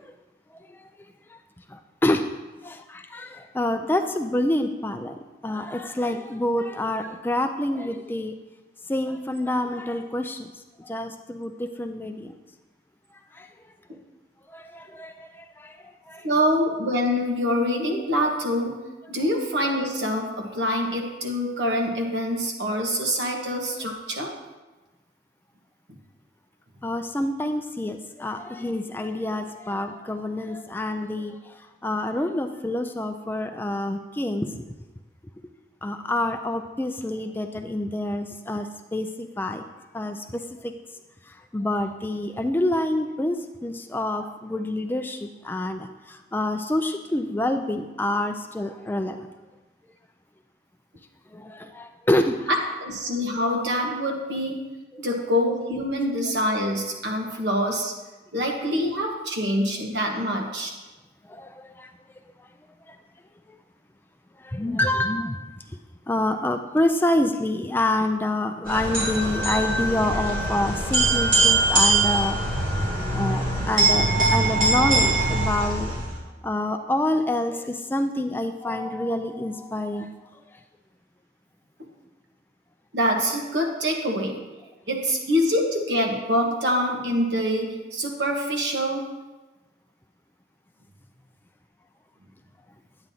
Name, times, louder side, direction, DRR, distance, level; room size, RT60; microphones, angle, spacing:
voice 1, 1.7-2.2 2.6-8.3 8.9-10.5 10.8-12.4 13.3-13.5 14.5-15.8 16.1-16.3 26.8-34.5 35.8-39.6 39.9-40.7 41.3-49.3 51.3-52.5 54.9-55.0 57.3-57.4 61.3-61.9 62.9-63.0 64.4-65.6 66.1-72.4 73.1-75.9 76.4-80.1, left 1 dB, 10° left, 6 dB, 0.3 m, -27 dB
voice 2, 16.2-18.7 19.1-24.3 52.8-54.6 55.0-57.9 58.3-60.7 82.9-84.4 84.9-89.1, equal, 85° right, 1 dB, 1.3 m, -25 dB
sound 1, 68.6-76.2, right 2 dB, 50° right, 2.6 m, -22 dB
9.0 x 8.9 x 2.8 m, 1.2 s
head